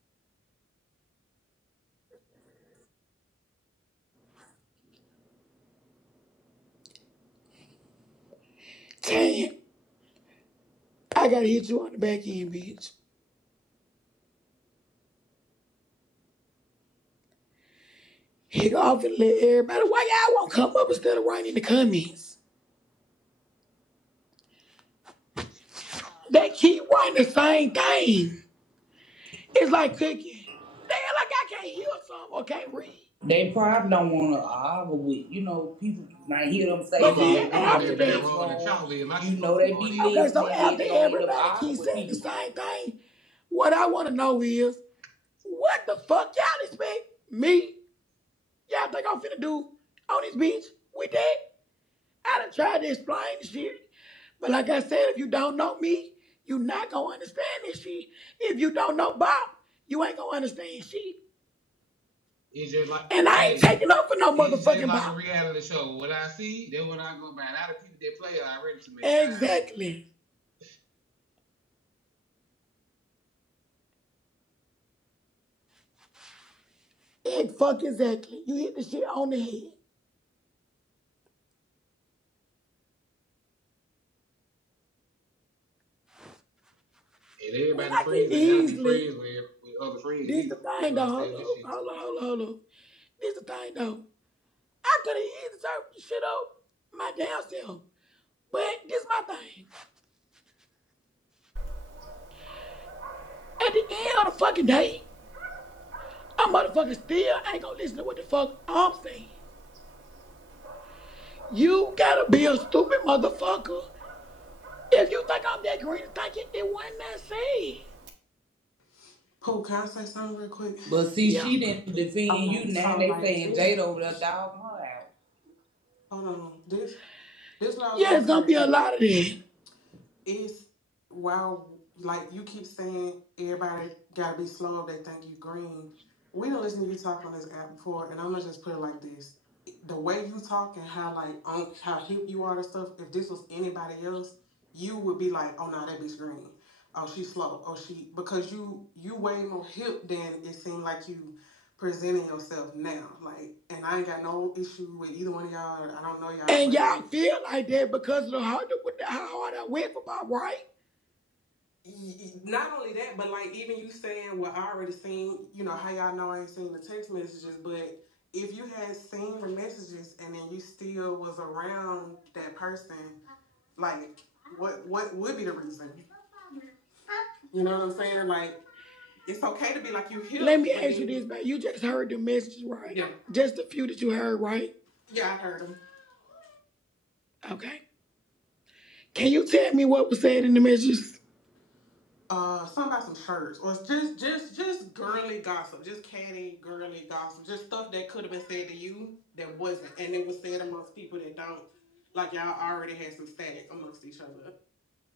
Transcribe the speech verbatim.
Damn. I gotta hit you on the back end, bitch. Hit off and let everybody. Why y'all won't come up instead of writing in the comments? They keep writing the same thing. It's like cooking. They like I can't hear something or can't read. They probably don't want to argue with, you know, people. Now hear them say, but then after that, you know they be listening. Okay, so after everybody keeps saying the same thing, what I want to know is, what the fuck y'all expect me? Y'all think I'm finna do on this bitch with that? I done tried to explain the shit. But like I said, if you don't know me, you not gonna understand this shit. If you don't know Bob, you ain't gonna understand shit. It's just like, and I ain't taking up for no motherfucking like Bob. It's a reality show. What I see, then when I go by, a lot of people that play are already to make exactly. Time. It fuck exactly. You hit the shit on the head. And everybody friends and friends with, with other friends. This the thing though. Hold on, hold on, hold on, hold on. This the thing though. I could have easily served the shit up my damn self. But this my thing. At the end of the fucking day, I motherfucking still ain't gonna listen to what the fuck I'm saying. You gotta be a stupid motherfucker if you think I'm that green and thinking it wasn't that said. Pooh, can I say something real quick? But see, yeah. She didn't defend I'm you now. They like saying Jada over there dogging her out. Hold on. This, this what I was yeah, it's gonna be a lot of that. It's, while, like, you keep saying everybody gotta be slow if they think you green. We don't listen to you talk on this app before, and I'm gonna just put it like this. The way you talk and how, like, on how hip you are and stuff, if this was anybody else, you would be like, oh, nah, that bitch green. Oh, she's slow. Oh, she, because you, you way more hip than it seemed like you presenting yourself now. Like, and I ain't got no issue with either one of y'all. I don't know y'all. And y'all feel like that because of the hard, how hard I went for Bob, right? Not only that, but like even you saying what I already seen, you know, how y'all know I ain't seen the text messages, but if you had seen the messages and then you still was around that person, like what what would be the reason? You know what I'm saying? Like, it's okay to be like you here. Let me ask you this, man. You just heard the messages, right? Yeah. Just a few that you heard, right? Yeah, I heard them. Okay. Can you tell me what was said in the messages? Uh, something about some shirts, or just, just, just girly gossip, just catty, girly gossip, just stuff that could have been said to you that wasn't, and it was said amongst people that don't, like y'all already had some static amongst each other.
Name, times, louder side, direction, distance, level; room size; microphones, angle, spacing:
voice 1, 9.0-9.5 11.1-12.9 18.5-22.1 25.4-25.5 25.8-26.0 26.3-28.4 29.2-30.4 30.9-32.9 37.0-38.2 40.0-42.9 43.5-44.7 45.4-47.0 47.3-47.7 48.7-49.6 50.1-50.6 50.9-51.4 52.2-53.8 54.0-54.1 54.4-56.0 56.5-59.5 59.9-61.1 63.1-65.1 69.0-70.0 76.2-76.3 77.2-79.7 86.2-86.3 87.8-89.0 90.3-92.5 93.2-94.0 94.8-96.4 96.9-97.8 98.5-99.8 102.5-102.7 103.6-105.0 106.4-109.3 111.5-113.8 114.9-117.8 121.3-121.5 127.4-127.5 128.0-129.4 156.5-160.6 180.4-183.0 183.3-184.7 187.4-187.8 189.1-191.1, equal, 5° right, 0.4 m, -25 dB
voice 2, 30.5-30.9 33.2-35.9 36.3-38.8 39.2-42.2 120.9-125.0, right 1 dB, 25° right, 1.0 m, -27 dB
voice 3, 37.0-40.3 62.5-63.0 63.3-63.7 64.4-69.4 70.6-70.8 87.4-90.5 90.8-91.6, right 3 dB, 80° right, 1.0 m, -31 dB
Dog, 101.6-118.1, right 1 dB, 55° right, 1.5 m, -44 dB
voice 4, 119.4-121.0 122.3-123.6 124.1-124.2 126.1-127.0 127.6-128.5 130.3-130.6 131.1-135.9 136.3-139.3 139.8-144.3 144.7-157.0 161.8-167.9 168.3-173.4 173.8-174.1 174.4-176.7 177.1-181.4 181.8-182.0 182.9-183.4 185.1-186.6 192.3-201.6 202.1-204.5, left 2 dB, 90° left, 1.4 m, -34 dB
7.5 x 4.0 x 4.1 m
head